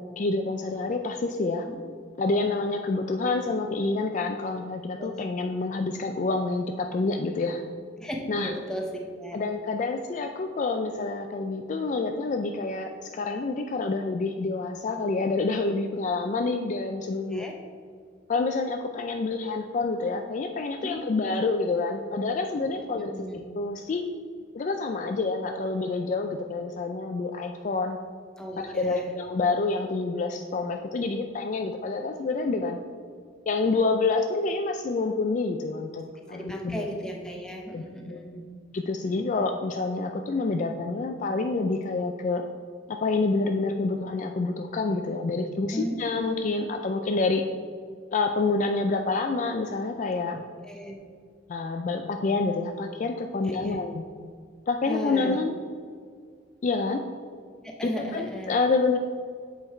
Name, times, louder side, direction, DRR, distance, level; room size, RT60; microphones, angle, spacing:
voice 1, 0.2-1.7 2.2-7.6 8.3-8.5 9.3-17.4 18.3-24.1 24.5-28.0 28.6-32.8 33.5-36.0 36.3-36.9 37.7-37.8 38.1-38.2 38.7-42.4 42.9-47.4 48.1-50.4 51.5-54.0 54.7-55.6 56.6-57.0 57.8-59.0, left 3 dB, 40° left, 5 dB, 0.3 m, -27 dB
voice 2, 8.0-9.4 17.3-17.5 20.8-20.9 22.6-22.7 23.1-23.4 28.4-29.1 36.3-38.4 45.7-46.0 50.6-51.0 53.4-53.8 54.9-55.4 57.6-58.6, equal, 5° left, 0 dB, 0.8 m, -35 dB
7.6 x 4.6 x 4.3 m, 2.1 s
head